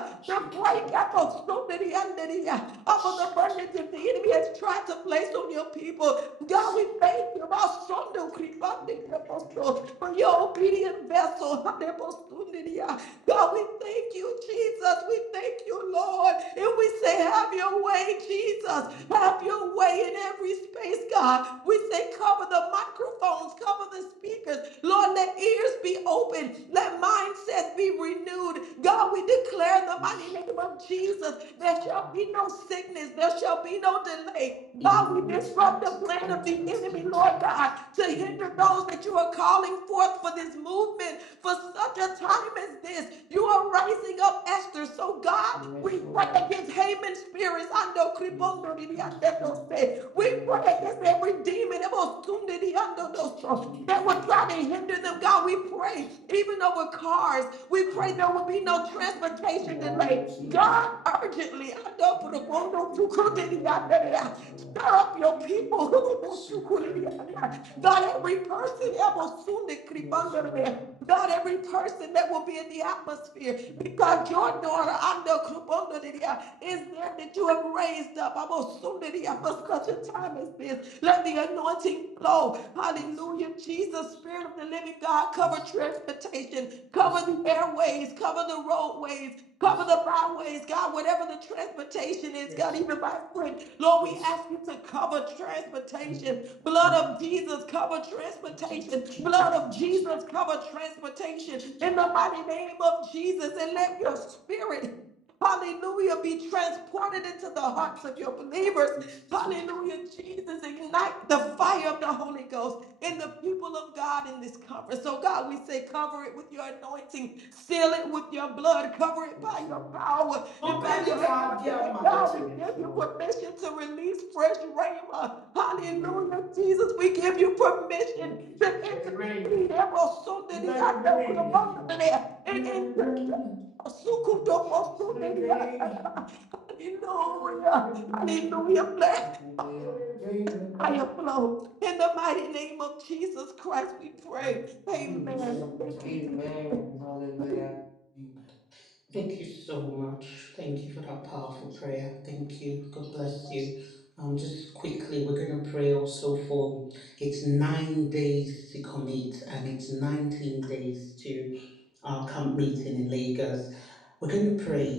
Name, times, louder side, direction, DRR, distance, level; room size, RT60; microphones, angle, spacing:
voice 1, 0.0-53.6 53.9-64.5 64.7-67.5 67.8-70.8 71.1-73.7 74.0-89.3 89.6-96.4 96.6-104.2 104.5-104.9 105.4-112.7 113.0-129.0 129.4-132.2 132.5-133.4 134.0-135.9 136.2-136.3 136.8-137.8 138.1-139.2 140.8-141.5 141.8-144.6 144.9-146.4 146.7-146.8 147.5-147.7, right 6 dB, 60° right, 9 dB, 0.3 m, -27 dB
voice 2, 34.8-35.3 38.1-38.6 45.6-46.4 48.3-48.5 48.9-49.5 50.2-50.6 53.6-54.5 57.9-58.1 59.6-60.8 63.3-63.9 64.5-64.7 69.9-70.7 119.4-120.0 120.7-120.9 122.5-123.1 125.9-126.4 128.2-128.6 131.4-132.0 139.4-140.0 145.0-147.7, left 4 dB, 70° left, -3 dB, 0.5 m, -39 dB
voice 3, 66.9-67.9 83.0-83.1 92.5-92.6 96.0-96.2 96.8-96.9 98.5-99.2 101.4-101.8 107.7-107.8 109.4-109.5 120.6-122.5 128.9-129.5 130.5-131.4 132.5-133.5 135.1-135.9 137.3-138.6 139.8-141.0 144.4-144.6 144.9-145.5 146.0-146.1 148.2-148.3 149.1-149.2 150.7-151.7 153.4-153.5, equal, 10° left, -4 dB, 1.0 m, -35 dB
voice 4, 148.7-161.7 162.0-164.9, equal, 10° right, -5 dB, 1.2 m, -32 dB
3.3 x 2.4 x 2.8 m, 0.71 s
supercardioid pair, 85°, 0 cm